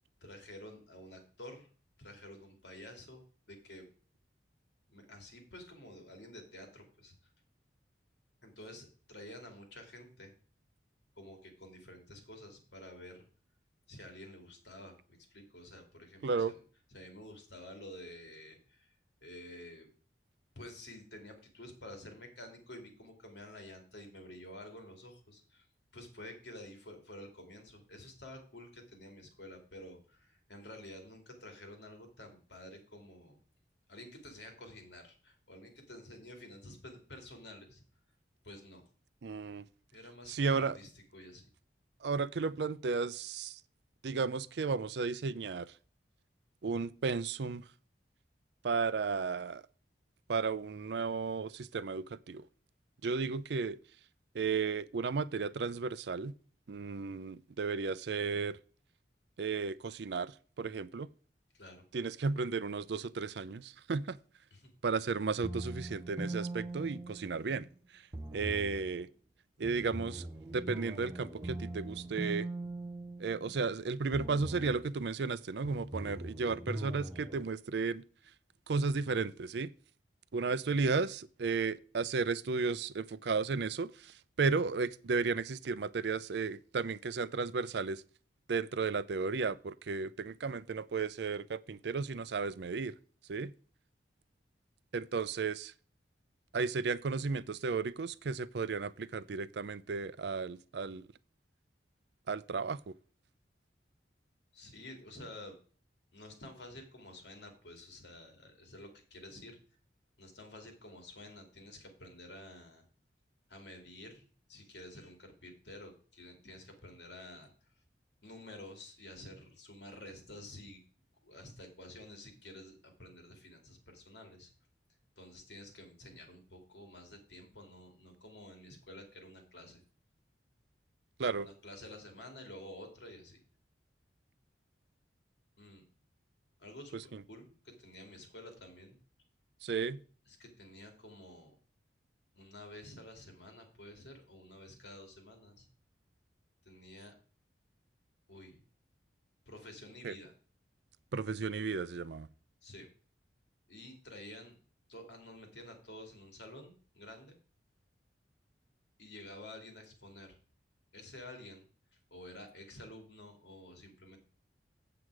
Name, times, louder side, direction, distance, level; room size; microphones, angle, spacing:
voice 1, 0.2-1.7 2.0-3.9 4.9-7.1 8.4-10.3 11.2-13.2 13.9-16.6 16.9-18.9 19.2-19.9 20.6-25.7 25.9-33.4 33.9-37.8 38.4-38.8 39.9-41.5 61.5-61.8 64.5-64.7 80.5-80.6 104.5-105.5 106.1-109.6 110.2-112.8 113.5-117.5 118.2-120.8 121.2-124.5 125.2-129.8 131.4-133.4 135.6-135.8 136.6-139.0 140.3-141.5 142.4-145.7 146.6-147.1 148.3-148.6 149.5-150.3 152.6-152.9 153.7-154.6 154.9-157.4 159.0-160.4 160.9-161.6 162.1-164.2, left 1 dB, 70° left, 2.6 m, -51 dB
voice 2, 16.2-16.5 39.2-39.6 40.3-40.8 42.0-43.6 44.0-45.7 46.6-47.6 48.6-49.6 50.3-52.5 53.0-53.8 54.3-56.3 56.7-58.6 59.4-61.1 61.9-64.2 64.8-67.7 67.9-68.0 68.3-69.1 69.6-70.3 70.5-72.5 73.2-78.0 78.7-79.7 80.3-88.0 88.5-92.9 93.3-93.5 94.9-95.7 96.5-101.0 102.3-102.9 131.2-131.5 136.9-137.2 139.6-140.0 150.0-150.1 151.1-152.3, right 4 dB, 65° right, 0.5 m, -34 dB
sound 1, 65.4-67.7 68.1-69.0 69.6-73.8 74.1-75.0 75.6-77.4, right 2 dB, 20° right, 0.6 m, -41 dB
7.9 x 7.7 x 4.8 m
head